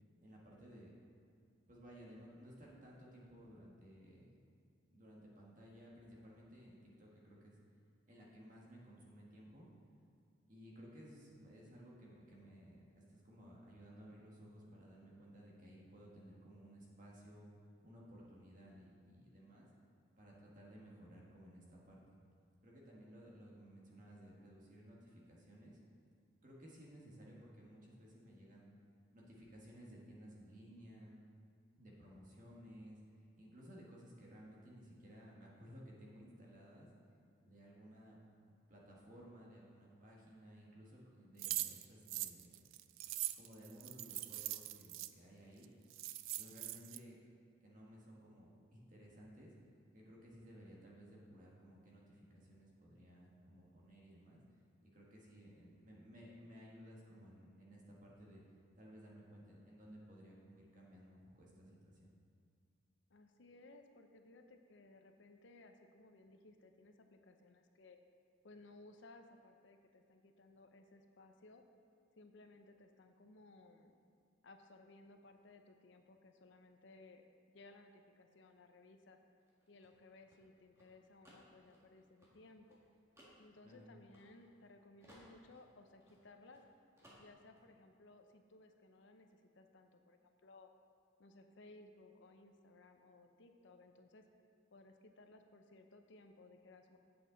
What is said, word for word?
en la parte de, pues vaya, de no, no estar tanto tiempo durante, durante pantalla, principalmente en TikTok, que creo que es en la que más me consume tiempo. Y creo que es, es algo que, que me estás como ayudando a abrir los ojos para darme cuenta de que ahí puedo tener como un espacio, una oportunidad y, y demás para tratar de mejorar como en esta parte. Creo que también lo, lo que mencionabas de reducir notificaciones, creo que sí es necesario porque muchas veces me llegan notificaciones de tiendas en línea, de promociones, incluso de cosas que realmente ni siquiera me acuerdo que tengo instaladas, de alguna plataforma, de alguna página, incluso de, de como de algunos videojuegos que, que hay ahí, pero realmente que no me son como interesantes, que creo que sí debería tal vez depurar como qué notificaciones podría como poner y demás, y creo que sí me, me, me ayudas como en, en esta parte de tal vez darme cuenta en dónde podría ir cambiando un poco esta situación. Así es, porque fíjate que de repente, así como bien dijiste, tienes aplicaciones que pues no usas, aparte de que te están quitando ese espacio, simplemente te están como absorbiendo parte de tu tiempo, que solamente llega la notificación, la revisas y en lo que ves, si te interesa o no, pues ya perdiste ese tiempo. Entonces también te recomiendo mucho, o sea, quitarlas, ya sea, por ejemplo, si tú ves que no las necesitas tanto, por ejemplo, no sé, Facebook o Instagram o TikTok, entonces podrás quitarlas por cierto tiempo, dijeras,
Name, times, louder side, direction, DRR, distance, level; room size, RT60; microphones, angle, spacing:
voice 1, 0.2-0.9 1.7-4.2 4.9-7.6 8.1-9.7 10.5-17.5 17.8-19.7 20.2-22.2 22.6-25.8 26.4-28.7 29.1-31.2 31.8-33.0 33.4-36.9 37.4-38.2 38.5-42.7 43.3-45.7 46.4-47.2 47.6-49.5 49.9-54.4 54.8-58.4 58.8-62.1 83.6-83.9, equal, 40° right, -4 dB, 1.6 m, -57 dB
sound 1, 41.4-45.1 45.6-45.7 45.9-47.0, right 15 dB, 80° right, 0.3 m, -42 dB
voice 2, 63.1-68.0 68.4-71.6 72.2-73.9 74.4-77.2 77.5-79.2 79.7-82.8 83.4-86.6 87.2-90.7 91.2-94.2 94.7-97.0, left 2 dB, 65° left, 6 dB, 0.6 m, -61 dB
Shaking Microphone, 79.4-84.7 85.0-86.7 87.0-87.7, equal, 15° right, 1.5 m, -65 dB
8.7 x 7.6 x 3.9 m, 2.2 s
head